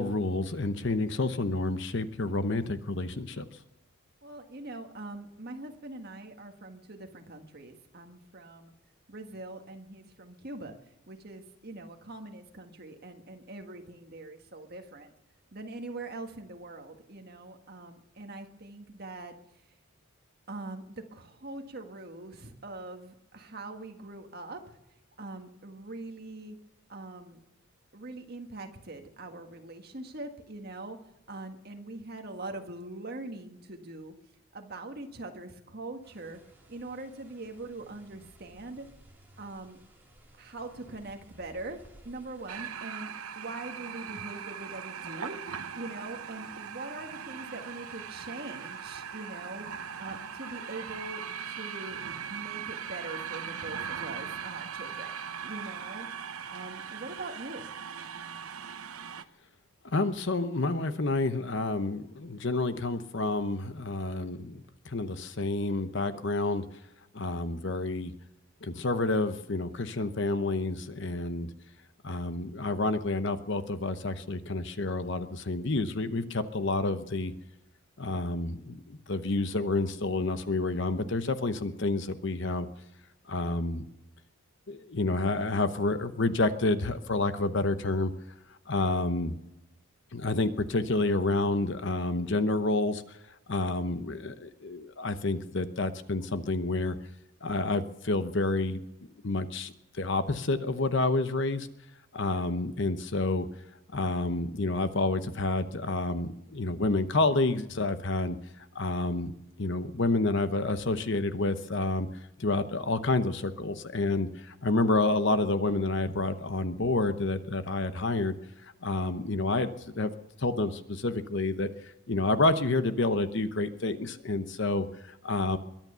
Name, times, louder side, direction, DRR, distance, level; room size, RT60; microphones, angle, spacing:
voice 1, 0.0-3.5 59.8-66.6 67.1-68.1 68.6-71.5 72.0-77.3 78.0-82.7 83.3-83.9 84.7-88.1 88.7-89.3 90.1-93.2 93.5-97.0 97.4-98.8 99.2-101.7 102.1-103.5 103.9-109.3 109.6-112.1 112.4-118.3 118.6-120.1 120.4-125.6, left 2 dB, 55° left, 11 dB, 0.9 m, -29 dB
voice 2, 4.2-8.7 9.1-10.7 11.1-15.1 15.5-19.4 20.5-24.8 25.2-26.6 26.9-27.4 27.9-31.0 31.3-34.1 34.5-36.4 36.7-38.8 39.4-39.8 40.4-41.8 42.0-52.0 52.3-55.1 55.4-56.1 56.5-57.7, right 2 dB, 45° right, 4 dB, 1.6 m, -42 dB
sound 1, 36.0-42.7, equal, 10° right, 3.0 m, -57 dB
sound 2, 42.5-59.2, right 7 dB, 80° right, 0.9 m, -40 dB
22.5 x 8.9 x 6.9 m, 0.96 s
head